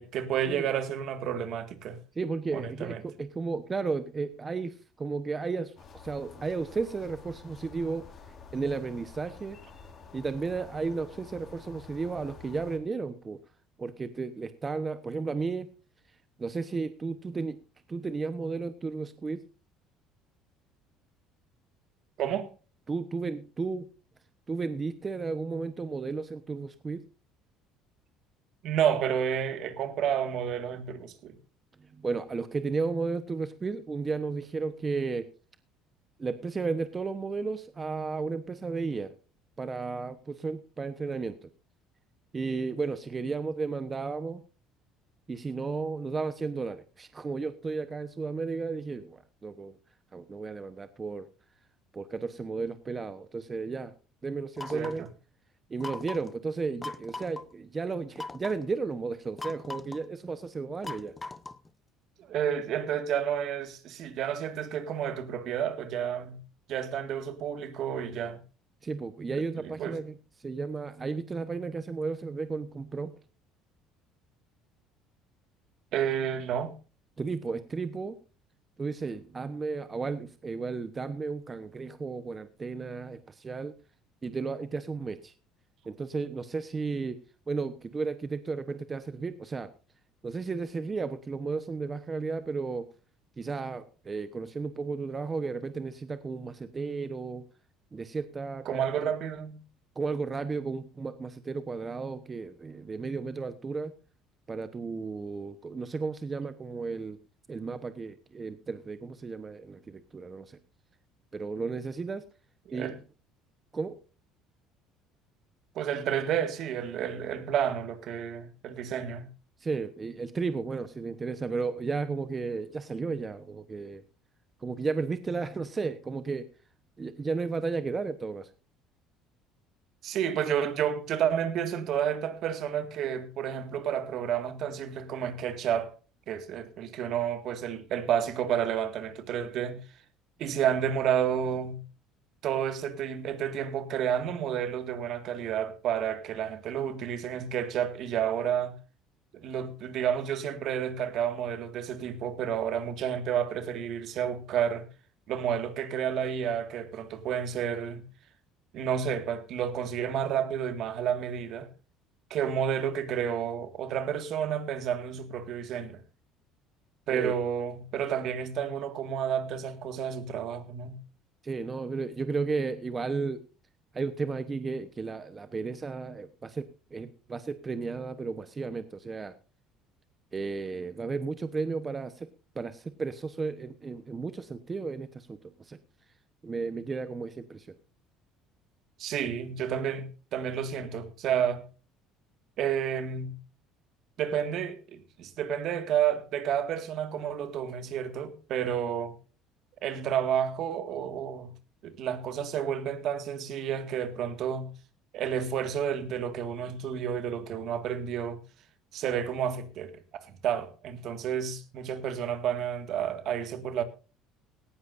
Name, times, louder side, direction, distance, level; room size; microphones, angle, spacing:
voice 1, 0.0-2.0 2.5-3.0 22.2-22.5 28.6-31.3 54.7-54.9 62.2-66.4 66.7-68.4 69.8-70.0 75.9-76.7 98.7-99.6 112.7-112.9 115.8-119.3 130.0-135.9 136.3-139.8 140.4-141.8 142.4-148.8 149.3-154.9 155.3-158.1 158.7-161.7 162.3-166.0 167.1-171.0 189.0-191.6 192.6-193.4 194.2-199.1 199.8-201.5 201.8-204.7 205.1-208.4 208.9-213.8, right 8 dB, 55° right, 1.8 m, -30 dB
voice 2, 2.2-8.0 8.5-9.6 10.1-13.4 13.8-15.7 16.4-17.6 17.9-19.4 22.9-23.9 24.5-27.0 31.8-35.3 36.2-39.1 39.6-41.5 42.3-44.4 45.3-49.8 50.1-51.3 51.9-53.9 54.2-55.1 55.7-61.1 68.8-73.1 77.2-78.2 78.8-83.7 84.2-85.3 85.8-87.2 87.5-89.7 90.2-92.9 93.4-97.4 97.9-99.1 100.0-103.9 104.5-107.2 107.5-110.6 111.3-112.2 112.7-113.0 113.7-113.9 119.6-124.0 124.6-126.5 127.0-128.5 167.1-167.3 171.4-173.4 173.9-176.7 176.9-179.3 180.3-182.3 182.5-185.8 186.4-187.7, right 4 dB, 25° right, 1.0 m, -33 dB
sound 1, 5.8-12.8, left 5 dB, 40° left, 4.2 m, -50 dB
Single bowling pin knock, 54.6-55.1 55.8-56.3 56.8-57.4 58.2-58.6 59.4-60.1 60.8-61.7, left 3 dB, 15° left, 0.8 m, -39 dB
18.0 x 15.5 x 2.6 m
cardioid pair, 120°, 0 cm